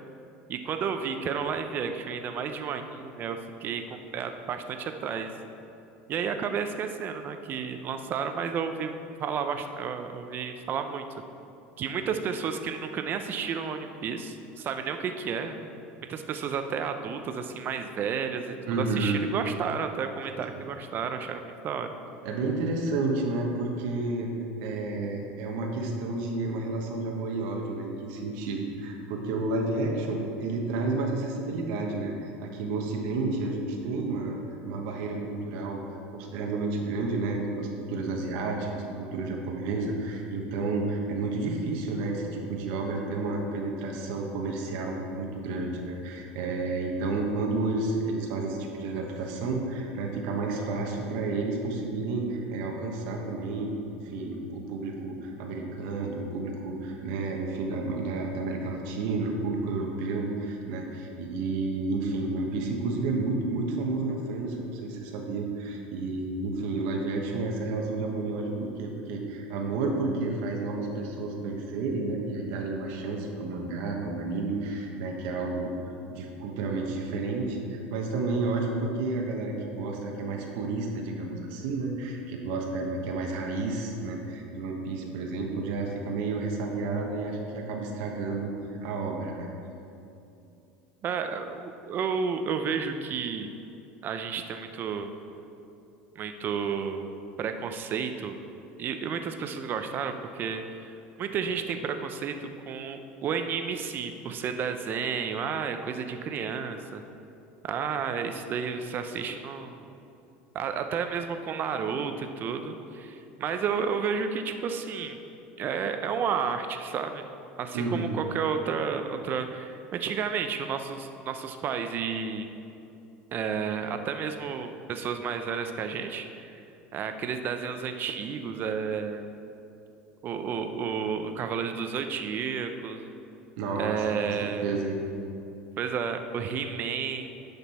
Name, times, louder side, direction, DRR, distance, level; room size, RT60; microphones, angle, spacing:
voice 1, 0.5-5.3 6.1-11.0 11.8-15.6 16.1-22.0 91.0-93.5 94.0-95.1 96.2-98.4 98.8-100.9 101.2-107.0 107.6-109.9 110.5-115.2 115.6-117.3 117.6-122.5 123.3-126.6 126.9-129.3 130.2-133.1 133.8-134.7 135.8-137.3, right 6 dB, 40° right, 7 dB, 0.6 m, -32 dB
voice 2, 18.7-19.2 20.5-20.6 22.2-24.3 24.6-35.8 36.1-53.7 54.0-75.7 76.1-89.5 117.7-118.1 133.6-135.0, right 3 dB, 70° right, 1 dB, 1.1 m, -31 dB
10.0 x 5.3 x 4.3 m, 2.8 s
supercardioid pair, 120°, 5 cm